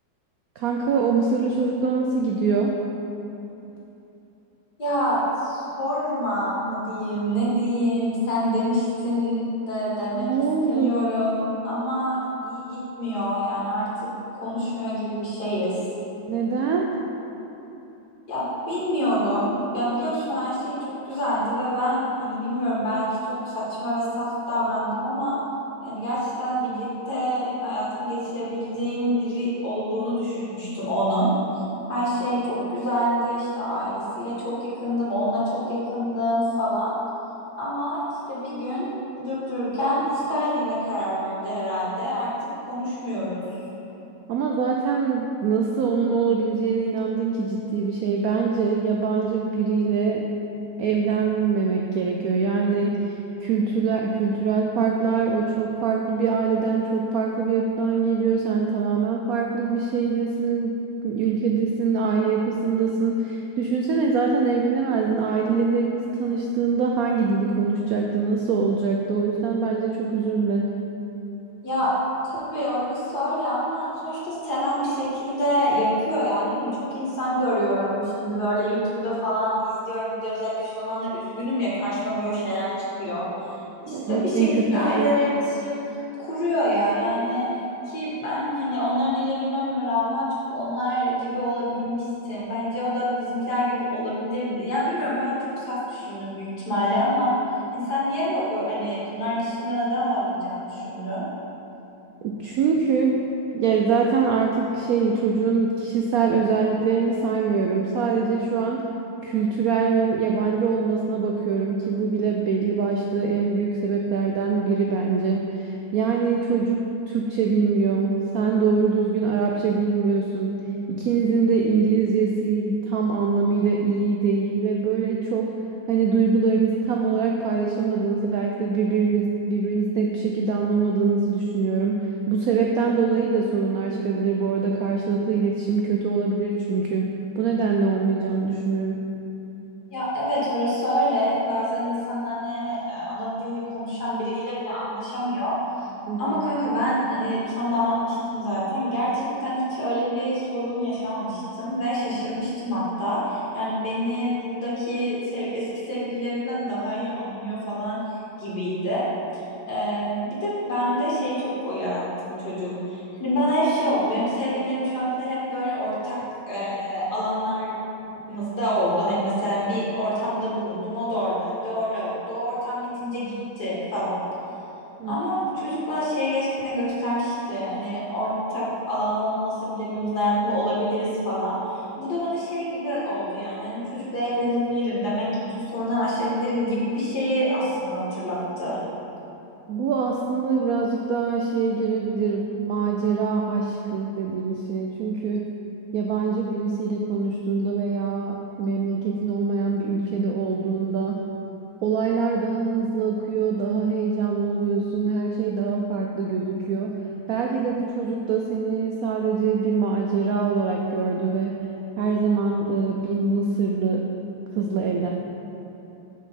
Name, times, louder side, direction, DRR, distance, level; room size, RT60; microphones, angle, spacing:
voice 1, 0.6-2.8 10.1-11.0 16.3-16.9 44.3-50.2 50.8-60.8 61.0-70.7 83.9-85.1 102.2-103.2 103.5-108.8 109.2-120.6 120.9-125.5 125.9-137.1 137.4-139.0 146.1-146.4 175.0-175.2 189.7-195.5 195.9-201.2 201.8-206.9 207.3-211.6 212.0-214.0 214.5-215.1, right 5 dB, 75° right, 0 dB, 0.8 m, -23 dB
voice 2, 4.8-10.3 10.7-12.2 12.4-13.9 14.3-15.7 18.3-20.7 21.1-25.4 25.8-31.6 31.9-36.9 37.6-38.0 38.3-42.3 42.6-43.6 71.6-71.9 72.2-82.7 83.0-83.3 83.8-87.5 87.9-97.3 97.7-101.2 139.9-145.9 146.2-158.0 158.4-159.0 159.3-166.2 166.5-167.8 168.1-174.2 175.1-185.3 185.5-188.8, equal, 55° left, -8 dB, 2.5 m, -26 dB
6.5 x 5.3 x 5.8 m, 3.0 s
omnidirectional pair, 2.1 m